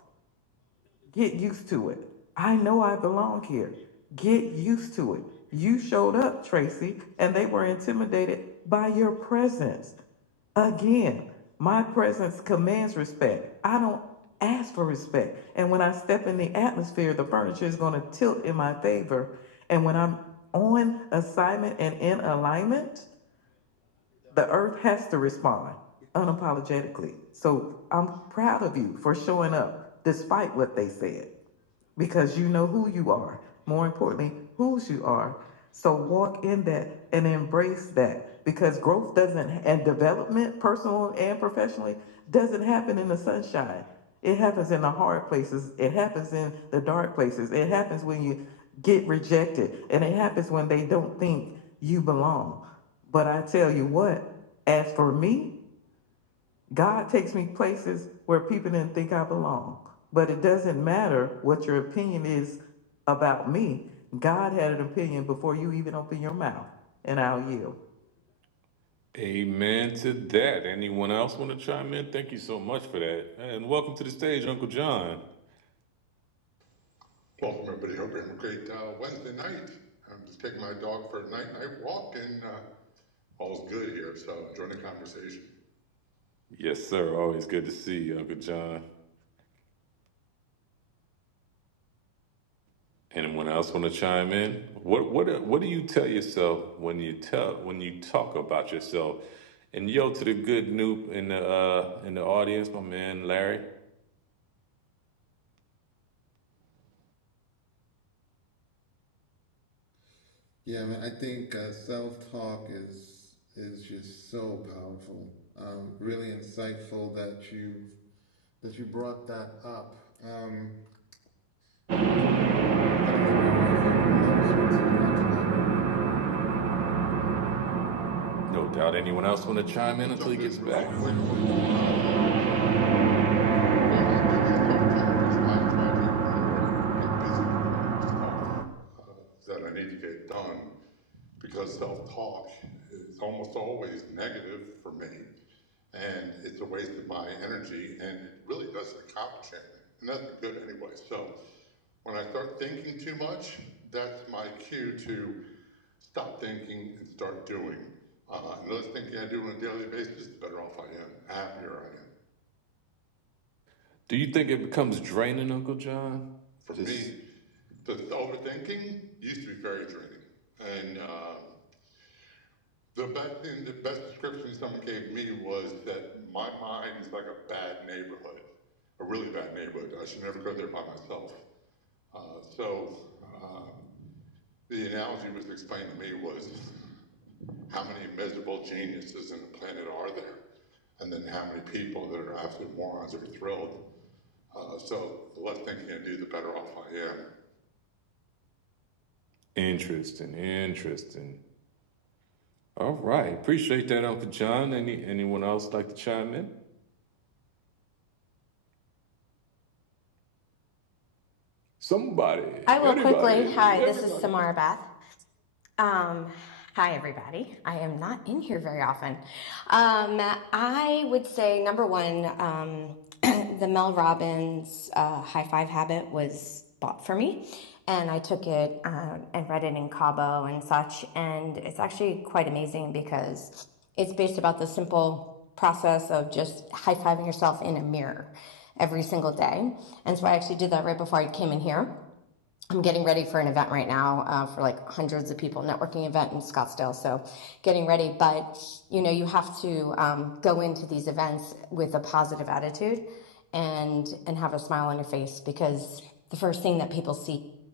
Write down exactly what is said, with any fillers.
Get used to it. I know I belong here. Get used to it. You showed up, Tracy, and they were intimidated by your presence. Again, my presence commands respect. I don't ask for respect. And when I step in the atmosphere, the furniture is going to tilt in my favor. And when I'm on assignment and in alignment, the earth has to respond unapologetically. So I'm proud of you for showing up despite what they said, because you know who you are. More importantly, whose you are. So walk in that and embrace that, because growth doesn't, and development, personal and professionally, doesn't happen in the sunshine. It happens in the hard places. It happens in the dark places. It happens when you get rejected, and it happens when they don't think you belong. But I tell you what, as for me, God takes me places where people didn't think I belong. But it doesn't matter what your opinion is about me. God had an opinion before you even open your mouth, and I'll yield. Amen to that. Anyone else want to chime in? Thank you so much for that. And welcome to the stage, Uncle John. Welcome, everybody. Hope you're having a great uh, Wednesday night. I'm just taking my dog for a night-night walk, and uh, all's good here, so enjoying the conversation. Yes, sir. Always good to see you, Uncle John. Anyone else want to chime in? What what what do you tell yourself when you tell when you talk about yourself? And yo, to the good noob in the uh, in the audience, my man Larry. Yeah, man, I think uh, self-talk is is just so powerful. Um, really insightful that you that you brought that up. Um, No doubt. Anyone else want to chime in until he gets back? That I need to get done, because self-talk is almost always negative for me, and it's a waste of my energy, and it really doesn't accomplish anything, and that's good anyway. So when I start thinking too much, that's my cue to stop thinking and start doing. Uh, and the less thinking I do on a daily basis, the better off I am, happier I am. Do you think it becomes draining, Uncle John? For Just... me, the overthinking used to be very draining. And uh, the best thing, the best description someone gave me was that my mind is like a bad neighborhood, a really bad neighborhood. I should never go there by myself. Uh, so uh, the analogy was explained to me was, how many miserable geniuses in the planet are there? And then how many people that are absolute morons are thrilled? Uh, so the less thinking I do, the better off I am. Interesting, interesting. All right, appreciate that, Uncle John. Any anyone else like to chime in? Somebody. I will anybody, quickly. Hi, everybody. This is Samara Beth. Um, hi, everybody. I am not in here very often. Um, I would say, number one, um, the Mel Robbins uh, High Five Habit was bought for me. And I took it um, and read it in Cabo and such. And it's actually quite amazing because it's based about the simple process of just high-fiving yourself in a mirror every single day. And so I actually did that right before I came in here. I'm getting ready for an event right now uh, for like hundreds of people, networking event in Scottsdale. So getting ready, but you know, you have to um, go into these events with a positive attitude and, and have a smile on your face, because the first thing that people see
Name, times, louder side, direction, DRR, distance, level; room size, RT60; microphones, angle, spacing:
voice 1, 1.2-2.0 2.4-3.7 4.1-5.2 5.5-8.4 8.7-9.8 10.6-11.2 11.6-14.0 14.4-19.3 19.7-20.2 20.5-23.0 24.4-25.7 26.1-27.1 27.4-27.7 27.9-29.7 30.0-31.2 32.0-33.4 33.7-34.3 34.6-35.3 35.8-36.9 37.1-38.2 38.5-42.0 42.3-43.8 44.2-48.4 48.8-51.4 51.8-52.7 53.1-54.2 54.7-55.5 56.7-59.7 60.1-62.5 63.1-63.8 64.1-66.6 67.0-67.7, left 8 dB, 85° left, 10 dB, 1.4 m, -25 dB
voice 2, 69.1-75.2 86.6-88.8 93.1-103.6 128.5-130.9 164.1-166.3 166.8-167.1 199.6-201.4 202.8-206.5 211.8-214.3, right 9 dB, 85° right, 10 dB, 3.1 m, -29 dB
voice 3, 77.4-82.6 83.4-85.5 130.0-132.8 133.5-138.6 138.9-140.7 141.4-145.2 145.5-145.6 145.9-151.7 152.0-155.7 156.0-157.9 158.3-162.1 166.6-167.4 167.7-168.9 169.2-170.2 170.6-171.4 171.9-172.5 172.9-178.4 179.0-181.4 182.1-184.1 184.7-187.0 187.3-190.4 191.0-193.9 194.5-197.2, right 2 dB, 15° right, 2 dB, 3.2 m, -38 dB
voice 4, 110.7-117.9 118.6-120.7 123.0-125.5, equal, 40° left, 3 dB, 0.9 m, -37 dB
sound 1, 121.9-138.6, right 6 dB, 45° right, 1.7 m, -25 dB
voice 5, 212.7-213.9 214.2-214.8 215.8-222.9 223.2-233.6 234.0-235.2 235.6-241.9 242.7-257.4, left 8 dB, 65° left, 12 dB, 1.7 m, -27 dB
18.5 x 18.0 x 8.5 m, 0.82 s
omnidirectional pair, 4.1 m